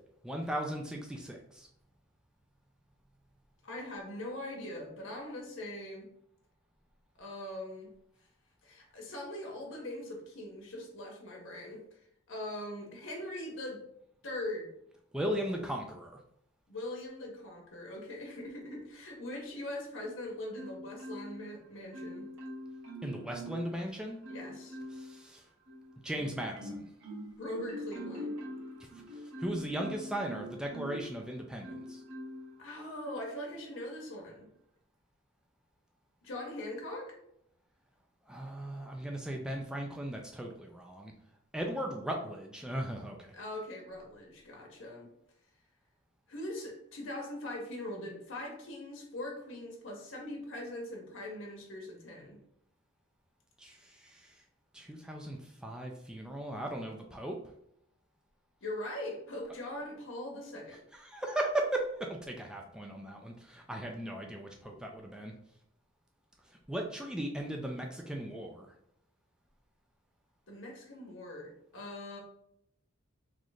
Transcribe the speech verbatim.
one thousand sixty-six. I have no idea, but I'm gonna say, um, suddenly all the names of kings just left my brain. Um, Henry the Third. William the Conqueror. William the Conqueror, okay. Which U S president lived in the Westland man Mansion? In the Westland Mansion? Yes. James Madison. Grover Cleveland. Who was the youngest signer of the Declaration of Independence? Oh, I feel like I should know this one. John Hancock? Uh, I'm going to say Ben Franklin. That's totally wrong. Edward Rutledge. okay. Okay, Rutledge. Gotcha. Whose two thousand five funeral did five kings, four queens, plus seventy presidents and prime ministers attend? two thousand five funeral? I don't know. The Pope? You're right. Pope John Paul the Second. I'll take a half point on that one. I have no idea which pope that would have been. What treaty ended the Mexican War? The Mexican War? Uh...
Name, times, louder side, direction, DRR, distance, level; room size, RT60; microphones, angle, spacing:
voice 1, 0.2-1.7 15.1-16.2 23.0-24.2 24.9-25.4 26.0-26.9 29.4-32.0 38.3-41.1 41.5-43.3 53.6-54.3 54.7-57.4 60.9-65.3 66.7-68.7, right 1 dB, 5° right, 1 dB, 0.3 m, -37 dB
voice 2, 3.6-6.1 7.2-7.9 8.6-11.8 12.3-13.8 14.2-14.7 16.7-22.3 24.3-24.8 27.4-28.3 32.6-34.5 36.2-37.2 43.3-45.1 46.3-52.4 58.6-60.8 70.5-72.2, left 1 dB, 60° left, 0 dB, 0.9 m, -41 dB
Marimba xylophone, 20.5-21.5 21.9-23.8 24.2-25.1 25.7-31.1 31.6-32.5 33.0-33.3, equal, 60° right, 1.4 m, -43 dB
3.1 x 2.4 x 3.9 m, 0.74 s
head